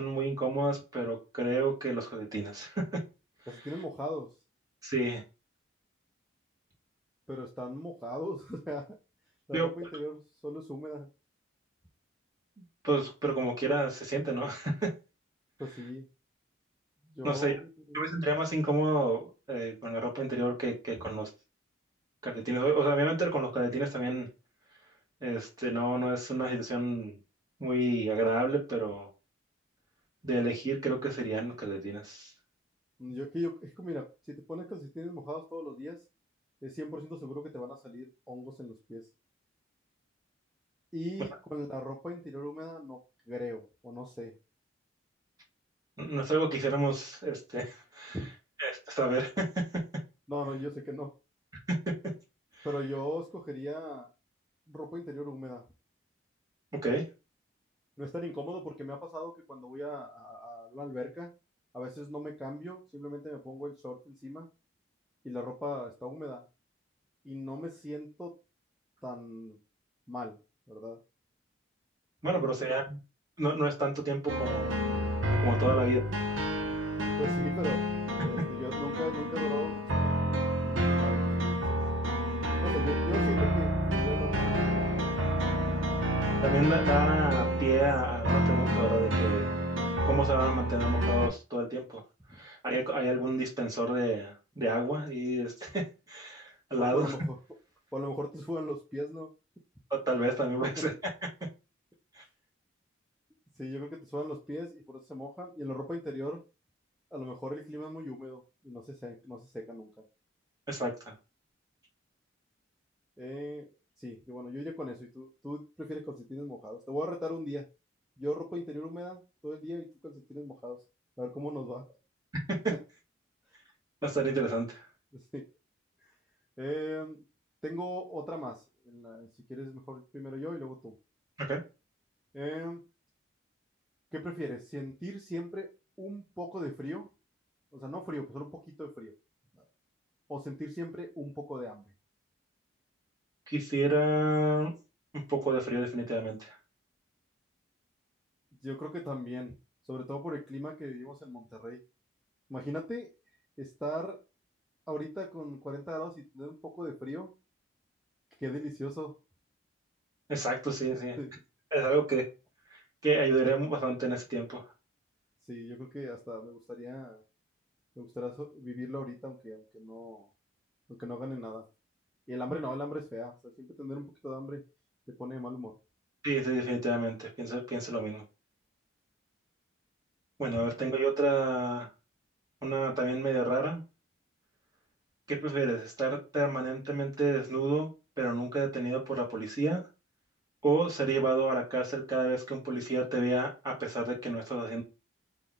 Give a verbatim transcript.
muy incómodas, pero creo que los calcetines. Calcetines mojados. Sí. Pero están mojados, o sea, la Yo, ropa interior solo es húmeda. pues, pero como quiera se siente, ¿no? Pues sí, No sé, yo, yo me sentiría más incómodo eh, con la ropa interior que, que con los calcetines. O sea, obviamente con los calcetines también, este, no, no es una situación muy agradable, pero de elegir creo que serían los calcetines. yo que yo, es que mira, si te pones calcetines mojados todos los días, es cien por ciento seguro que te van a salir hongos en los pies. Y con la ropa interior húmeda no creo, o no sé. No es algo que quisiéramos este, este, saber. No, no, yo sé que no. Pero yo escogería ropa interior húmeda. Ok. No es tan incómodo porque me ha pasado que cuando voy a, a- a la alberca, a veces no me cambio, simplemente me pongo el short encima y la ropa está húmeda y no me siento tan mal, ¿verdad? Bueno, pero sería, no, no es tanto tiempo como, como toda la vida. Pues sí, pero este, yo nunca, nunca he durado mucho mojado, entonces, no sé, yo, yo siento que preferiría la ropa interior húmeda. También da, da pie a una pregunta, ¿verdad? De que cómo se van a mantener mojados todo el tiempo. ¿Hay, hay algún dispensador de, de agua y este, al O, o lado? a lo mejor, o a lo mejor te sudan los pies, ¿no? O tal vez también puede ser. Sí, yo creo que te sudan los pies y por eso se mojan. Y en la ropa interior, a lo mejor el clima es muy húmedo y no se, se- no se seca nunca. Exacto. Eh, sí, y bueno, yo iría con eso. Y tú, tú prefieres calcetines mojados. Te voy a retar un día. Yo ropa interior húmeda todo el día y tú calcetines mojados. A ver cómo nos va. Va a estar interesante. Sí. Eh, tengo otra más. En la- si quieres, mejor primero yo y luego tú. Ok. Eh, ¿qué prefieres? ¿Sentir siempre un poco de frío? O sea, no frío, pues solo un poquito de frío. O sentir siempre un poco de hambre. Quisiera un poco de frío definitivamente. Yo creo que también, sobre todo por el clima que vivimos en Monterrey. Imagínate estar ahorita con cuarenta grados y tener un poco de frío. Qué delicioso. Exacto, sí, sí. Es algo que, que ayudaría bastante en ese tiempo. Sí, yo creo que hasta me gustaría, me gustaría so- vivirlo ahorita, aunque, aunque no, aunque no gane nada. Y el hambre no, el hambre es fea. O sea, siempre tener un poquito de hambre te pone de mal humor. Sí, sí, definitivamente. Pienso, pienso lo mismo. Bueno, a ver, tengo yo otra, una también medio rara. ¿Qué prefieres? ¿Estar permanentemente desnudo, pero nunca detenido por la policía? ¿O ser llevado a la cárcel cada vez que un policía te vea a pesar de que no estás haciendo?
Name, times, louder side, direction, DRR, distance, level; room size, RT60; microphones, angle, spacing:
voice 1, 0.0-3.0 3.6-3.7 4.8-5.2 9.5-9.7 12.8-14.9 17.2-17.5 17.9-21.3 22.2-24.3 25.2-27.2 27.6-29.1 30.2-32.3 46.0-48.2 48.6-49.6 51.7-51.8 52.6-52.7 56.8-57.0 72.2-73.0 73.4-74.8 75.2-76.0 86.4-89.4 90.0-92.0 92.3-97.1 99.9-100.9 102.1-102.2 110.7-111.1 122.5-122.7 124.0-124.9 131.4-131.6 143.5-144.7 145.3-146.6 160.3-161.2 161.7-162.2 162.7-164.6 176.2-178.2 180.4-181.9 182.6-183.8 185.3-187.9 188.2-189.8 190.6-194.8, right 2 dB, 20° right, -2 dB, 1.2 m, -30 dB
voice 2, 3.5-4.3 7.3-9.0 9.5-11.1 15.6-16.1 17.1-18.0 33.0-36.0 36.6-39.1 40.9-43.0 43.3-44.3 48.1-48.3 50.3-51.1 52.6-54.1 54.7-55.6 58.0-61.3 61.7-64.5 65.2-66.4 67.2-68.3 69.0-69.6 70.1-70.4 70.7-71.0 72.3-72.6 75.7-75.8 77.2-81.2 81.7-81.8 82.6-85.0 92.3-92.4 96.8-97.4 97.9-99.3 103.6-106.4 107.1-109.9 113.2-113.7 114.0-117.7 118.2-120.8 121.2-121.8 125.1-125.4 126.6-127.2 127.6-130.9 132.3-132.8 134.1-135.7 136.0-137.1 137.7-139.1 140.3-141.8 148.6-149.5 149.9-151.8 152.5-153.1 153.6-154.2 154.9-157.3 158.4-159.1 161.2-161.3 165.5-167.2 168.0-170.3 170.9-171.7 172.3-174.6 175.2-175.7, equal, ahead, -3 dB, 0.5 m, -39 dB
sound 1, 74.3-91.3, equal, 85° right, 0.8 m, -29 dB
3.3 x 2.4 x 3.9 m, 0.29 s
head